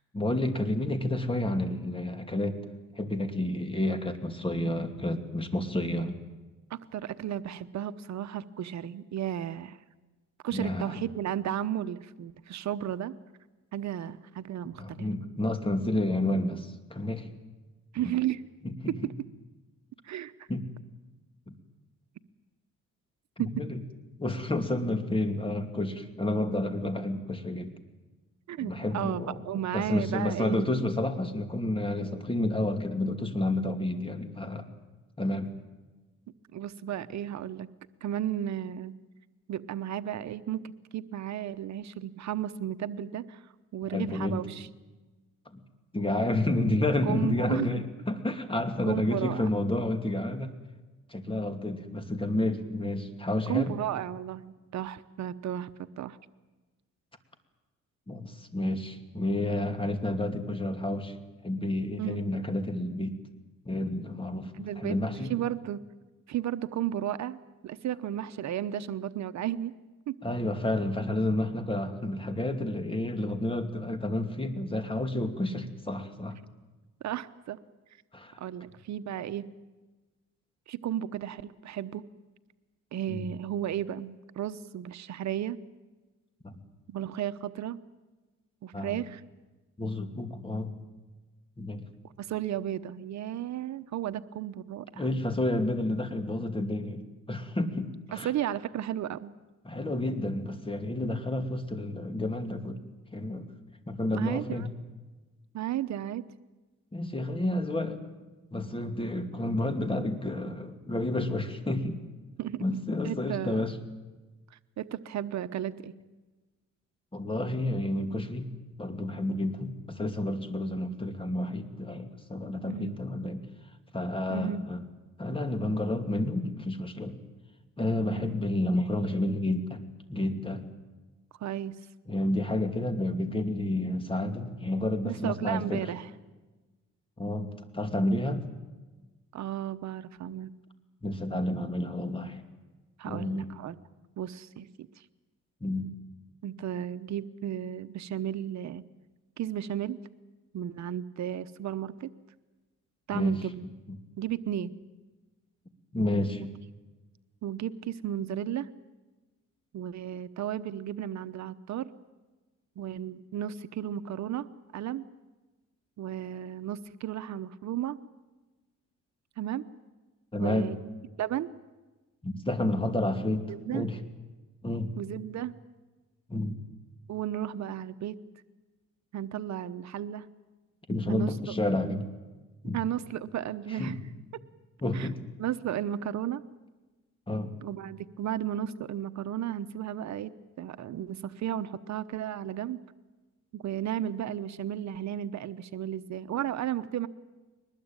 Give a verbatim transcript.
بقول لك كلميني كده شوية عن الأكلات. تحبي تاكلي إيه؟ أكلات مصرية، أكلات مش مصرية؟ اكتر اكله بحبها بصراحه الكشري. ياه، كشري التوحيد يا من عند عمو اللي في في الشبرا ده. حاجه حاجه مختلفه. ناقص تنزلي العنوان بس كملي. كملي. وصلنا لفين؟ اه الكشري، أنا برضه على فكرة بحب الكشري جدا، اه، بحبه. بس ومعاه مش بقى بس ما ايه؟ دقتوش بصراحة، عشان نكون يعني صادقين من الأول كده، ما دقتوش من عم توحيد يعني ف تمام. بص بقى ايه هقول لك كمان. آه، بيبقى معاه بقى ايه؟ ممكن تجيب معاه العيش المحمص المتبل ده ورغيف بحبه جدا. حبوشي. جعان انت جعانة انت كومبو. جعانة ليه؟ عارفة ده أنا كومبو جيت لك في رائع. الموضوع وأنت جعانة. شكلها غلطتي، بس كملي ماشي. الحواوشي كومبو حلو. رائع والله. تحفه تحفه تحفه. بس ماشي، وعرفنا دلوقتي الكشري والحواوشي. تحبي ايه تاني من اكلات البيت؟ ايه المعروف؟ ده بتحبي البيت في المحشي؟ برضه في برضه كومبو رائع. لا سيبك من المحشي الايام ده عشان بطني وجعاني. ايوه فعلا، فاحنا لازم نروح ناكل من الحاجات اللي ايه اللي بطننا بتبقى تمام فيها، زي الحواوشي والكشري. صح صح. صح صح. اقول لك في بقى ايه. في كومبو كده حلو بحبه. إيه مم. هو ايه بقى؟ رز بالشعريه، ملوخيه خضراء، اه وفراخ، رز الكوكو اه. ماشي. وفاصوليا بيضه. ياه، هو ده الكومبو ايه الرائع. الفاصوليا البيضاء اللي دخلت بوظت الدنيا دي؟ فاصوليا على فكره حلوه قوي. حلوة جدا، بس يعني ايه اللي دخلها في وسط الجمال ده كله؟ يعني احنا كنا بنقف عادي هنا. عادي عادي. ماشي يا اخي، هي اذواق. بس انت الكومبوهات بتاعتك آه، غريبة شوية. بس بس انت قشطة يا باشا. انت بتحب اكلات ايه؟ والله يعني الكشري برضه بحبه جدا، بس لسه ما جربتش برضه زي ما قلت لك عن وحيد، آه، بس ولا توحيد ولا ايه. ف مهم. آه، لا نبقى نجرب منه مفيش مشكلة. أه بحب المكرونة بشاميل جدا جدا. كويس. يعني دي حاجة كده ب- بتجيب لي سعادة مجرد بس لسه ما اسمع واكلها الفكرة. امبارح. اه تعرف تعمليها؟ اه، بعرف اعمل. نفسي اتعلم اعملها والله. هقول لك مم. هقول لك بص يا سيدي. مم. انت جيب بشاميل، كيس بشاميل من عند السوبر ماركت، طعم ماشي. الجبنة. جيب اتنين. ماشي. وجيب وجيب كيس موتزاريلا، وتوابل جبنة من عند العطار، ونص كيلو مكرونة قلم، ونص كيلو لحمة مفرومة. تمام. تمام. وكيس لبن، بس احنا بنحضر عفريت، زبدة قولي. مم. وزبدة. مم. ونروح بقى على البيت. هنطلع الحلة. مش هنطبخ في هنسلق الشارع كده. هنسلق بقى ال... نسلق المكرونة. اه. وبعد بعد ما نسلق المكرونة هنسيبها بقى ايه، نصفيها ونحطها كده على جنب. ونعمل بقى البشاميل. هنعمل بقى البشاميل ازاي؟ ورقة وقلم، واكتبي معايا.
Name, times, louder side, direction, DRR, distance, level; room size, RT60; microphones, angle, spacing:
voice 1, 0.1-2.6 2.9-6.2 10.5-11.0 14.8-17.3 18.0-18.1 18.6-19.0 20.5-20.7 21.5-21.6 23.4-23.8 24.2-27.7 28.6-29.4 29.7-34.7 35.2-35.5 43.9-44.5 45.5-45.6 45.9-50.5 51.1-53.7 58.1-61.2 61.4-63.2 63.7-65.3 70.2-76.4 78.1-78.4 83.1-83.3 86.4-86.5 88.7-89.1 89.8-90.7 91.6-91.9 95.0-97.0 97.3-98.3 99.6-102.8 103.1-103.5 103.9-104.7 106.9-108.0 108.5-112.0 112.6-113.8 117.1-118.5 118.8-123.4 123.9-124.9 125.2-127.2 127.8-130.7 132.1-135.9 137.2-138.5 141.0-142.4 143.0-143.5 145.6-145.9 153.1-154.0 155.9-156.5 170.3-170.7 172.2-173.5 173.7-174.0 174.6-174.9 176.3-176.6 180.9-182.1 182.6-182.8 183.7-184.0 184.8-185.2 187.3-187.6, left 1 dB, 15° left, 9 dB, 2.6 m, -30 dB
voice 2, 6.7-9.8 10.4-13.1 13.7-15.0 17.9-18.4 18.9-19.1 20.0-20.5 23.4-23.6 28.5-30.6 36.5-37.7 38.0-38.9 39.5-43.4 43.7-44.7 47.0-47.8 48.9-49.5 53.5-55.7 56.0-56.2 62.0-62.2 64.5-65.0 65.3-65.8 66.3-67.4 67.6-69.7 70.1-70.2 77.0-77.6 78.4-79.5 80.7-82.0 82.9-85.6 86.9-87.8 88.6-89.2 92.2-95.0 98.1-99.3 104.2-104.6 105.5-106.2 112.4-112.6 113.0-113.7 114.8-115.9 122.7-123.0 124.3-124.6 128.1-128.3 131.4-131.8 135.0-136.1 139.3-140.5 143.0-143.8 144.2-145.1 146.4-148.8 149.4-150.0 150.5-152.1 153.1-153.6 154.2-154.7 157.4-158.7 159.7-161.9 162.8-164.5 164.7-165.1 166.0-168.0 169.4-169.7 170.4-170.8 171.2-171.5 173.5-173.9 175.0-175.5 177.1-178.2 179.1-180.3 181.1-181.5 182.7-184.0 184.9-185.1 185.4-186.4 187.6-192.8 193.5-197.1, right 11 dB, 65° right, 12 dB, 0.9 m, -34 dB
22.5 x 20.0 x 9.0 m, 1.2 s
cardioid pair, 90°, 30 cm